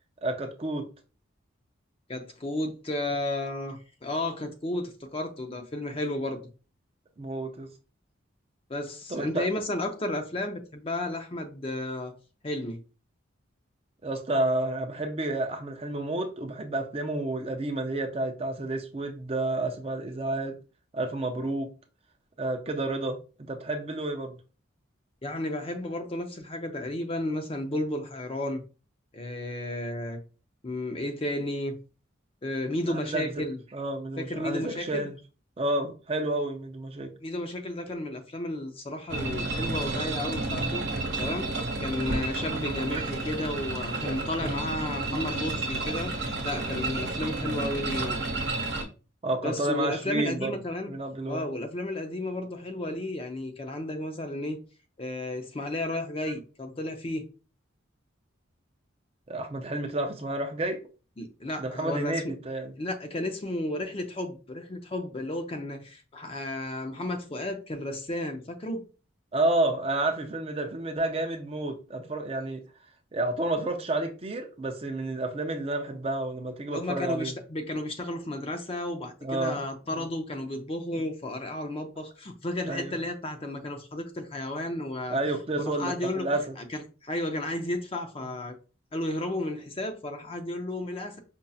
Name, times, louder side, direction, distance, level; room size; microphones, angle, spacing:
voice 1, 0.2-0.9 7.2-7.7 9.1-9.4 14.0-20.6 20.9-21.7 22.4-23.2 23.5-24.4 32.9-33.4 33.7-35.1 35.6-37.1 42.9-43.0 44.4-44.6 49.2-50.5 50.9-51.5 59.3-60.8 61.6-62.7 69.3-72.6 73.1-77.3 79.2-79.6 79.9-80.1 82.7-82.9 85.1-86.5, right 2 dB, 30° right, 0.4 m, -30 dB
voice 2, 2.1-6.4 8.7-12.2 12.4-12.8 25.2-28.6 29.1-30.2 30.6-31.8 32.4-33.6 34.2-35.1 37.2-40.9 41.2-41.5 41.8-46.2 46.4-48.3 49.4-50.9 51.3-54.6 55.0-57.2 61.2-62.1 62.8-68.8 76.7-85.2 85.6-86.3 86.6-88.5 88.9-91.2, left 1 dB, 30° left, 0.5 m, -33 dB
sound 1, 39.1-48.8, right 2 dB, 60° right, 1.2 m, -31 dB
5.3 x 2.6 x 2.3 m
head